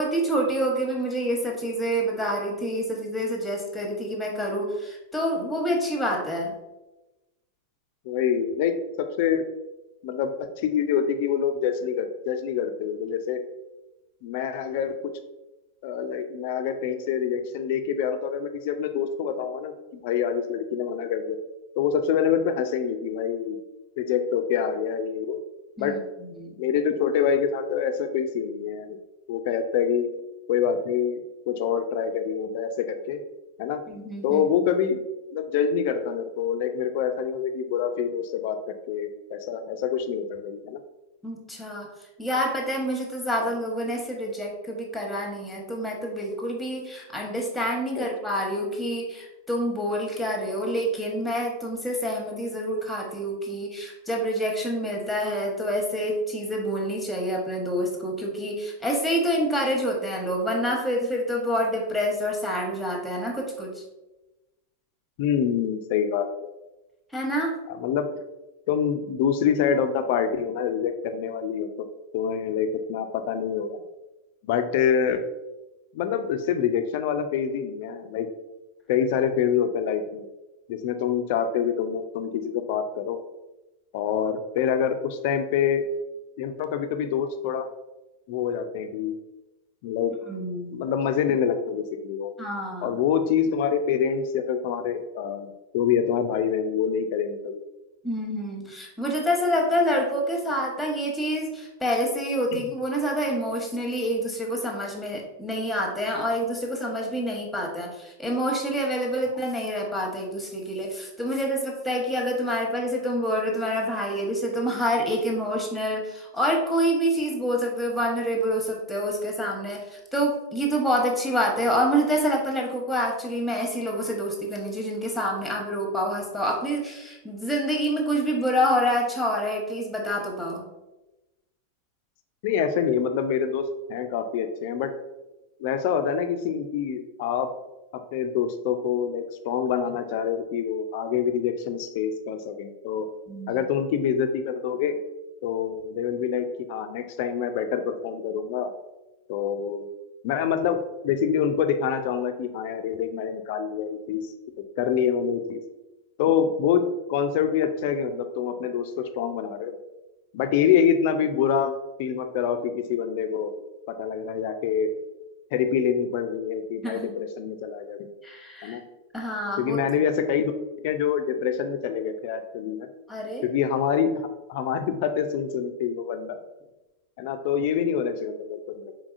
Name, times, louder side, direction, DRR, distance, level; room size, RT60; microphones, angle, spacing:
voice 1, 0.0-6.5 25.8-26.0 26.4-26.6 33.9-34.5 41.2-41.9 42.2-63.8 67.1-67.5 90.3-90.9 92.4-93.0 98.0-130.7 143.3-143.6 166.8-167.1 168.2-168.8 169.1-169.8 173.1-173.4, equal, 5° left, -1 dB, 1.0 m, -27 dB
voice 2, 8.1-8.7 9.2-9.4 10.0-10.3 10.6-13.4 14.2-14.9 15.8-21.4 21.8-23.6 24.0-25.4 25.8-26.0 26.6-29.0 29.3-30.1 30.5-31.2 31.5-33.2 33.6-33.8 34.2-35.0 35.3-38.6 38.9-40.8 48.0-48.1 65.2-66.5 67.8-68.1 68.7-71.7 72.1-73.8 74.4-75.2 75.9-78.3 78.9-80.2 80.7-83.2 83.9-85.8 86.4-87.7 88.3-89.1 89.8-90.1 90.7-92.3 92.8-97.6 102.5-102.6 132.4-133.6 133.9-134.9 135.6-137.5 138.1-143.1 143.5-145.0 145.4-148.7 149.3-149.9 150.2-150.8 151.0-154.2 154.8-155.6 156.2-156.8 157.1-159.8 160.3-161.7 162.0-163.5 163.9-164.9 165.5-168.1 168.6-168.8 169.6-170.5 170.8-172.9 173.4-174.1 174.5-176.4 177.2-178.9, left 8 dB, 50° left, 7 dB, 0.4 m, -26 dB
4.7 x 3.5 x 2.5 m, 1.0 s
figure-of-eight pair, 90°, 0 cm